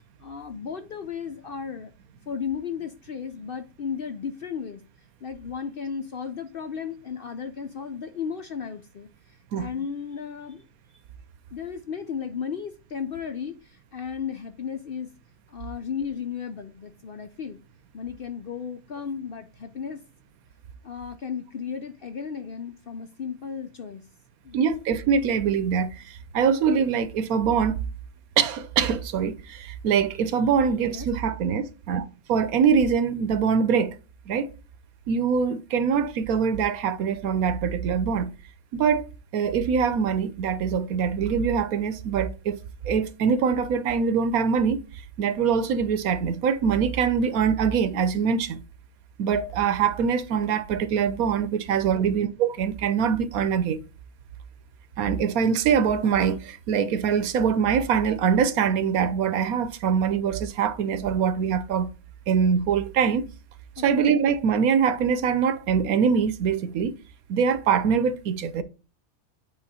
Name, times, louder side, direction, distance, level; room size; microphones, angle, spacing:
voice 1, 0.2-1.9 2.3-4.8 5.2-10.6 11.5-15.1 15.5-17.6 17.9-20.0 20.8-24.0 24.4-24.6 30.9-31.1 51.9-52.1 63.8-63.9, left 7 dB, 55° left, 0.6 m, -34 dB
voice 2, 24.5-27.8 28.4-34.0 34.3-34.5 35.1-38.4 38.7-39.1 39.3-44.8 45.2-48.6 49.2-53.8 55.0-61.9 62.3-63.2 63.8-67.0 67.3-68.6, right 6 dB, 80° right, 1.2 m, -23 dB
7.9 x 4.0 x 4.2 m
omnidirectional pair, 1.5 m